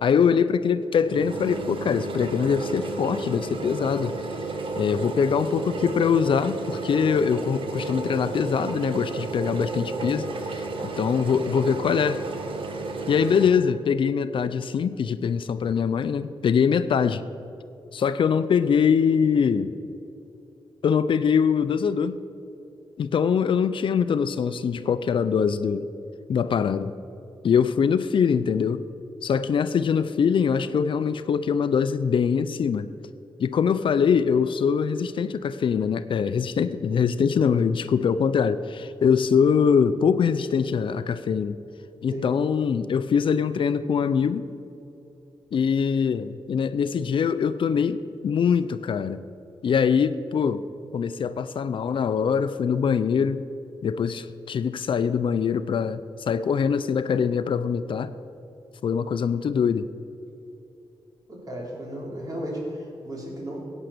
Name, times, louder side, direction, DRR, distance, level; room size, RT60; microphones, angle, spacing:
voice 1, 0.0-4.2 4.8-12.2 13.1-17.2 17.9-19.7 20.8-22.2 23.0-25.9 26.3-26.9 27.4-28.8 29.2-32.9 33.4-41.6 42.0-44.5 45.5-49.2 49.6-50.6 50.9-53.4 53.8-58.1 58.8-59.9, left 6 dB, 65° left, 12 dB, 0.5 m, -23 dB
sound 1, 1.0-13.5, right 3 dB, 70° right, 1.4 m, -32 dB
voice 2, 61.3-63.6, right 1 dB, 40° right, -2 dB, 3.9 m, -34 dB
15.5 x 9.0 x 6.8 m, 2.8 s
wide cardioid pair, 100°, 9 cm